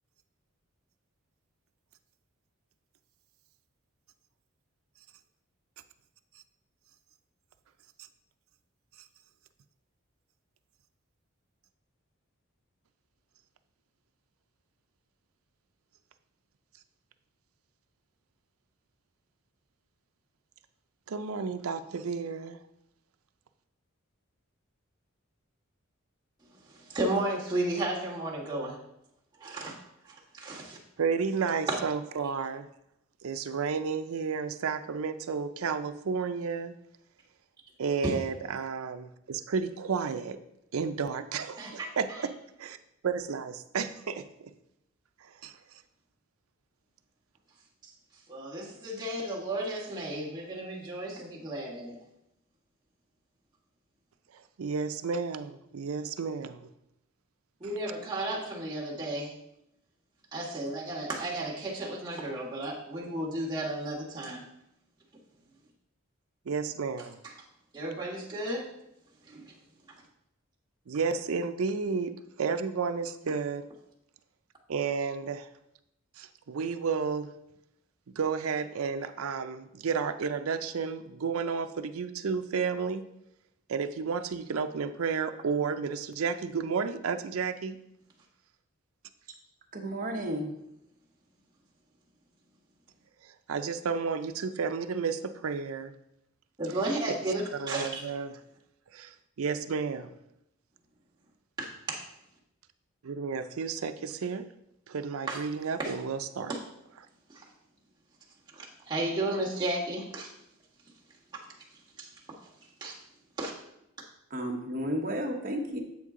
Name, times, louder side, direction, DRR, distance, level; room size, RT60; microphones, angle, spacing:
voice 1, 21.1-22.6 31.0-32.7 33.2-36.7 37.8-40.4 40.7-42.3 42.6-42.8 43.0-44.5 45.2-45.6 54.6-56.7 66.5-67.2 70.9-72.1 72.4-73.6 74.7-75.5 76.2-77.3 78.2-83.0 83.7-87.8 93.2-95.9 97.6-98.3 98.9-100.1 103.0-104.4 104.9-106.5, right 5 dB, 85° right, 9 dB, 0.5 m, -32 dB
voice 2, 26.6-28.8 29.4-29.8 30.0-30.8 31.7-31.8 38.0-38.2 41.6-41.7 42.1-42.2 48.3-52.0 57.6-59.3 60.3-64.4 67.7-68.7 69.3-69.4 96.6-98.0 101.6-102.0 105.3-105.4 105.8-105.9 106.5-106.6 107.3-107.4 108.6-110.3 112.0-112.1 112.8-112.9 113.4-113.5, right 1 dB, 20° right, -4 dB, 1.4 m, -33 dB
voice 3, 89.7-90.5 114.3-115.8, equal, 40° right, 1 dB, 1.0 m, -32 dB
8.4 x 4.5 x 3.7 m, 0.81 s
head